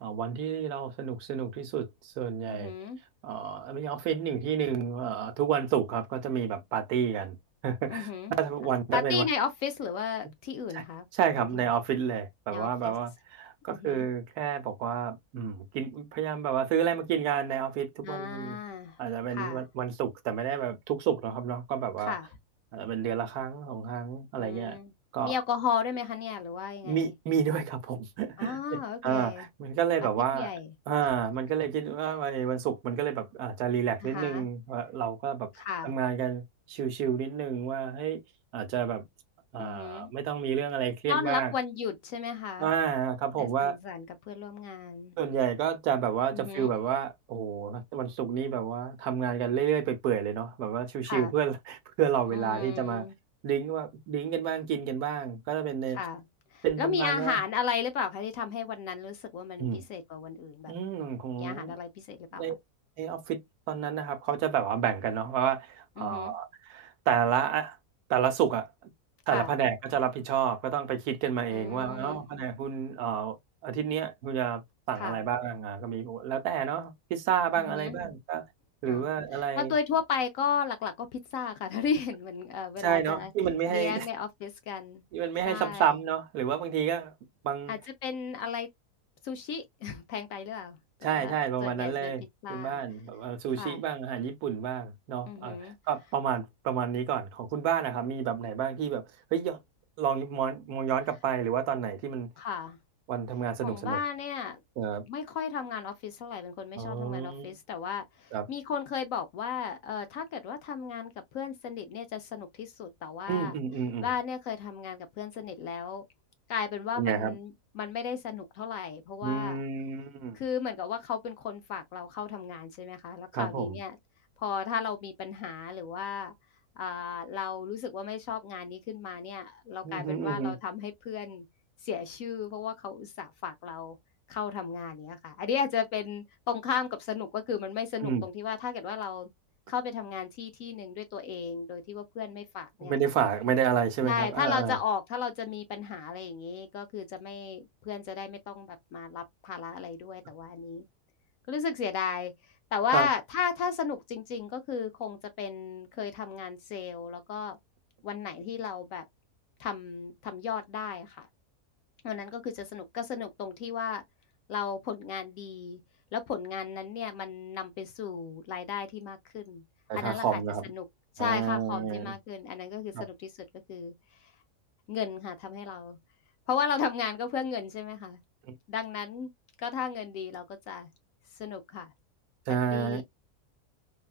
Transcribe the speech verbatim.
อ่า วันที่เราสนุก ๆ ที่สุดส่วนใหญอ่ ือฮึ เอ่อ มีออฟฟิศอยู่ที่หนึ่ง เอ่อ ทุกวันศุกร์ครับ ก็จะมีแบบปาร์ตีกัน อือฮึ ถ้าทุกวัน ปถ้าาเรป็น์ตนีวัน ในออฟฟิศ หรือว่าที่อื่นใช่ คะ? ใช่ครับ ในออฟฟิศเลย แบในออบว่า ฟแบิบว่า ศ ก็คอือฮืึ อแค่บอกว่า อืม กิน พยายามแบบว่าซื้ออะไรมากินกันในออฟฟิศทุกอา วัน อาจจะเป็นค่วัะ น วันศุกร์ แต่ไม่ได้แบบทุกศุกร์เนาะครับเนาะ ก็แบบว่า ค่ะ อาจจะเป็นเดือนละครั้ง สอง ครั้ง อะอไืม รเงี้ย ก็ มีแอลกอฮอล์ด้วยไหมคะเนี่ย หรือว่ายังไง? มี มีด้วยครับผม อ๋อ โอเอค า มันก็เลยปาร์ตแบบีว่า ผู้ใหญ่ อา มันก็เลยคิดว่า ไอ้วันศุกร์มันก็เลยแบบอาจจะรีแลกอซ์ะฮนิดหนึ่ง ะ ว่าเราก็แบบค่ทะ ำงานกันชิล ๆ นิดหนึ่งว่า เฮ้ย อาจจะแบบ อ่า อือฮึ ไม่ต้องมีเรื่องอะไรเครียดมต้อนรัาก บวันหยุดใช่ไหมคะ? อา ครับไผมวปส่า ังสรรค์กับเพื่อนร่วมงาน ส่วนใหญ่ก็จะแบบว่า จะฟอือฮีึ ลแบบว่า โอ้โฮ วันศุกร์นี้แบบว่าทำงานกันเรื่อย ๆ เปื่อย ๆ เลยเนาะ แบบว่าคช่ิล ๆ เพืะ ่อ เพื่อรออืเวลาที่จะมาม ดริงก์ว่า ดริงก์กันบ้าง กินกันบ้าง ก็จะเป็นใน ค่ะ เป็นปรแล้วะมาณวมีอาห่า ารอะไรหรือเปล่าคะ ที่ทำให้วันนั้นรู้สึกว่ามันอืม พิเศษกว่าวันอื่น แบอืบม ของ มีอาหารอะไรพิเศษหรือเปล่าใน คะ? ในออฟฟิศตอนนั้นนะครับ เขาจะแบบว่าแบ่งกันเนาะว่า เออ่อ ือฮึ แต่ละ อะ แต่ละศุกร์อะ แต่ค่ละแผะ นกก็จะรับผิดชอบ ก็ต้องไปคิดกันมาอืเองว่า อ้าว ม แผนกคุณ เอ่อ อาทิตย์เนี้ยคุณจะสั่งค่อะไระ บ้าง อา ก็มี โอ้ แล้วแต่เนาะ พิซซาบ้าง อือฮอะึ ไรบ้าง ก็ หรอืา อว่าอะไร ก็โดยทั่วไปก็หลัก ๆ ก็พิซซาค่ะ เท่าที่เห็นเหมือน เอ่อ เวใช่เนลาจาะ ที่มันไม่ใหเ้ ลี้ยงในออฟฟิศกัน ที่มันไม่ใใชห้ซ้่ ำ ๆ เนาะ หรือว่าบางทีก็บาง อาจจะเป็นอะไร ซูชิ แพงไปหรือเปล่า? แตใช่ ่ๆ ปรสะ่วมานใหญนั่้นเจะเป็นเลย พิซซา คุณบ้าน แบบว่าซูค่ชิะ บ้าง อาหารญี่ปุ่นบ้างเนาะ อา อือฮึ ก็ประมาณ ประมาณนี้ก่อน ของคุณบ้านอะครับ มีแบบไหนบ้างที่แบบ เฮ้ย ย ลองมอน มองย้อนกลับไป หรือว่าตอนไหนที่มัน ค่ะ วันทำงานสของบ้นุก านเนี่ย ๆ ครับ ไม่ค่อยทำงานออฟฟิศเท่าไร เป็นคนไมอ๋อ ่ชอบทำงานออฟฟิศ แต่ว่าครับ มีคนเคยบอกว่า เอ่อ ถ้าเกิดว่าทำงานกับเพื่อนสนิทเนี่ยจะสนุกที่สุด แต่ว่อาืม ๆ ๆ ๆ บ้านเนี่ยเคยทำงานกับเพื่อนสนิทแล้ว กลายเป็นว่ามัน เป็นไงครับ? มันไม่ได้สนุกเท่าไร เพราะอว่า คืม อเหมือนกับว่าเขาเป็นคนฝากเราเข้าทำงาน ใช่ไหมคะ แล้วครครัาวนี้เนี่บผม ย พอถ้าเรามีปัญหา หรือว่า อ่า เรารู้สึกว่าไม่ชอบงานนี้ขึ้นมาเนี่ย เรากลอืายเป็นว่า อฮเึ ๆ ราทำให้เพื่อนเสียชื่อ เพราะว่าเขาอุตส่าห์ฝากเราเข้าทำงาน อย่างเงี้ยค่ะ อันนี้อาจจะเป็นตรงข้ามกับสนุก ก็คือมันไม่สนุกตรงอืม ที่ว่า ถ้าเกิดว่าเราเข้าไปทำงานที่ที่หนึ่งด้วยตัวเอง โดยที่ว่าเพื่อนไม่ฝากเนีไ่ย ม่ได้ฝาก ไม่ได้อะไรใช่ไหใมช่ ครับ? ถอ้าเราา ๆ จะออก ถ้าเราจะมีปัญหา อะไรอย่างงี้ ก็คือจะไม่ เพื่อนจะได้ไม่ต้องแบบมารับภาระอะไรด้วย แต่ว่าอันนี้ก็รู้สึกเสียดาย แต่ว่คารับ ถ้า ถ้าสนุกจริง ๆ ก็คือคงจะเป็น เคยทำงานเซลส์ แล้วก็วันไหนที่เราแบบทำ ทำยอดได้อะค่ะ วันนั้นก็คือจะสนุก ก็สนุกตรงที่ว่าเราผลงานดี แล้วผลงานนั้นเนี่ยมันนำไปสู่รายได้ที่มากขึ้น ไอ้คอันนั่้านแหลคะคอมนะครจะสับ นุก อใา ช่ ค่าคอมที่มากขึ้น อันนั้นก็คือครับ สนุกที่สุด ก็คือเงินค่ะทำให้เรา เพราะว่าเราทำงานก็เพื่อเงิน ใช่ไหมคะ อืม ดังนั้นก็ถ้าเงินดีเราก็จะสนุกค่ะ ใชแฮปปี ่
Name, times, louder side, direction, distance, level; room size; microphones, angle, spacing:
voice 1, 0.0-2.7 3.2-7.4 7.6-8.1 8.4-9.2 10.7-10.8 11.1-18.6 19.0-22.1 22.7-24.8 25.1-25.3 26.8-30.5 30.9-35.5 35.8-36.4 36.7-38.2 38.5-39.0 39.5-41.5 42.6-43.8 45.2-53.1 53.4-56.0 56.6-57.4 59.6-59.8 60.7-61.7 62.3-62.5 63.0-63.4 63.7-67.8 68.1-68.7 69.3-73.4 73.6-74.6 74.9-78.4 78.8-79.7 82.8-84.1 85.1-87.1 87.4-87.7 91.0-92.2 92.5-99.0 99.3-99.6 100.0-102.3 103.1-104.0 104.8-105.0 106.8-107.5 108.3-108.5 113.3-114.1 117.0-117.3 119.2-120.4 123.3-123.8 129.8-130.5 138.0-138.2 142.8-144.8 152.9-153.1 169.9-170.6 171.2-172.1 172.9-173.1 182.5-183.0, right 8 dB, 75° right, 1.1 m, -30 dB
voice 2, 2.5-3.0 7.9-8.3 8.9-11.6 12.5-12.9 13.7-14.1 18.0-19.0 19.3-19.6 22.0-22.3 24.4-24.9 25.2-27.1 28.4-29.5 30.3-30.7 34.0-34.5 35.5-36.0 39.6-40.1 41.1-42.7 43.4-45.1 46.3-46.7 51.0-51.3 52.3-53.1 55.9-56.2 56.5-60.7 61.4-62.6 66.0-66.3 69.3-69.5 71.5-72.2 75.0-75.2 77.6-78.0 78.9-83.3 83.7-85.0 85.4-85.9 87.7-88.7 89.2-91.3 91.6-92.1 92.4-92.8 93.6-93.8 95.3-95.7 102.4-102.8 103.6-104.6 105.1-113.5 114.0-116.0 116.5-119.6 120.3-124.0 124.4-126.3 126.8-131.4 131.8-134.0 134.3-139.3 139.7-142.9 144.0-150.8 151.5-152.3 152.7-157.6 158.0-159.0 159.6-161.3 162.0-164.0 164.5-165.8 166.1-169.6 169.9-170.8 171.2-173.3 173.7-173.9 174.9-176.0 176.5-178.2 178.7-179.3 179.6-180.9 181.4-181.9 182.7-183.0, left 7 dB, 70° left, 0.8 m, -34 dB
3.4 x 2.3 x 2.3 m
omnidirectional pair, 1.7 m